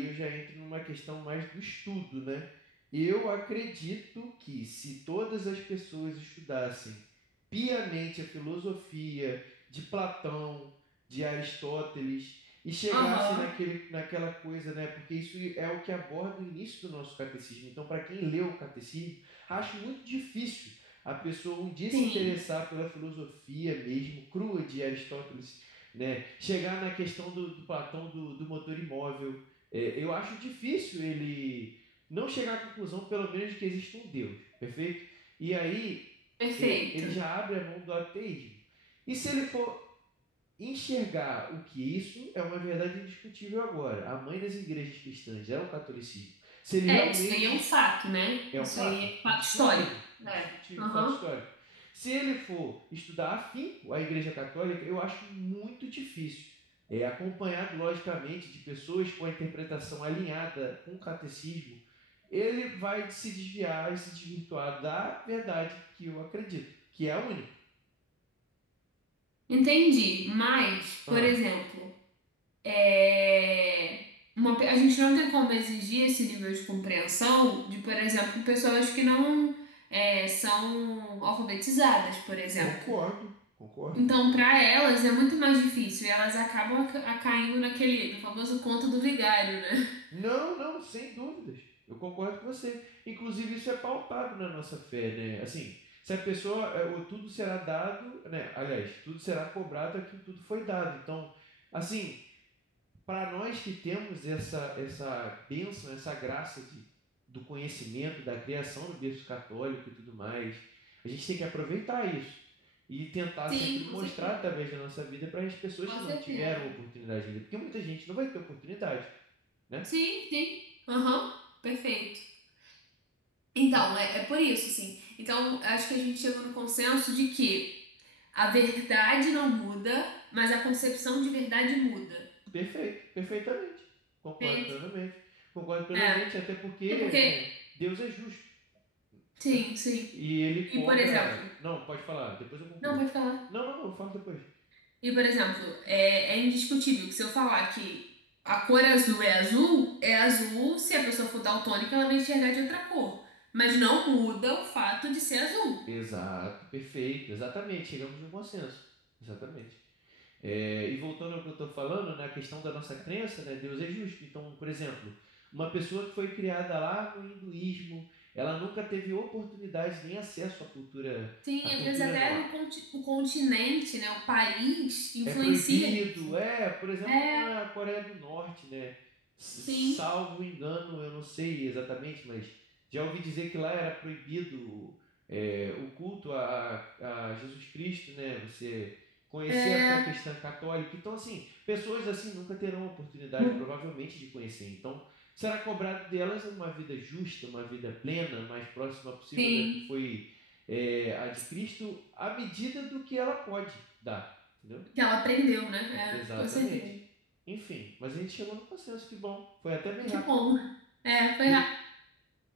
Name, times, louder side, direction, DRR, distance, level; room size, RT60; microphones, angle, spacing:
voice 1, 0.0-2.4 2.9-7.0 7.5-10.7 11.1-29.4 29.7-34.4 34.6-36.0 36.6-39.8 40.6-47.6 48.5-48.9 49.3-49.9 50.2-56.5 56.9-66.6 66.9-67.4 71.1-71.3 82.5-83.3 83.6-84.0 90.1-102.2 103.1-106.8 107.3-112.4 112.6-119.0 119.7-119.8 123.7-123.8 132.5-133.7 134.2-137.4 137.8-138.4 139.5-139.6 140.1-143.0 143.5-144.4 155.9-158.8 159.2-159.7 160.1-171.3 171.8-172.4 175.3-178.9 179.4-182.5 182.9-184.9 185.3-188.9 189.3-199.6 199.9-204.2 204.6-204.8 206.1-206.8 207.5-210.2 211.5-211.6, right 3 dB, 25° right, -1 dB, 0.3 m, -37 dB
voice 2, 12.9-13.5 21.9-22.2 36.4-37.1 46.9-49.9 50.2-50.5 50.8-51.1 69.5-71.9 72.6-74.0 74.4-79.6 79.9-82.7 84.0-89.9 113.5-114.3 115.9-116.7 119.9-120.5 120.9-121.3 121.6-122.1 123.6-127.6 128.3-132.2 134.4-134.7 135.9-136.2 136.9-137.3 139.4-140.1 140.7-141.3 142.8-143.4 145.0-148.0 148.4-153.1 153.5-155.8 171.5-176.0 177.1-177.5 179.6-180.0 189.5-190.0 193.4-193.6 199.4-199.8 204.9-207.0 210.3-210.6 211.0-211.6, right 1 dB, 55° right, 1 dB, 0.7 m, -27 dB
5.4 x 2.2 x 3.2 m, 0.63 s
head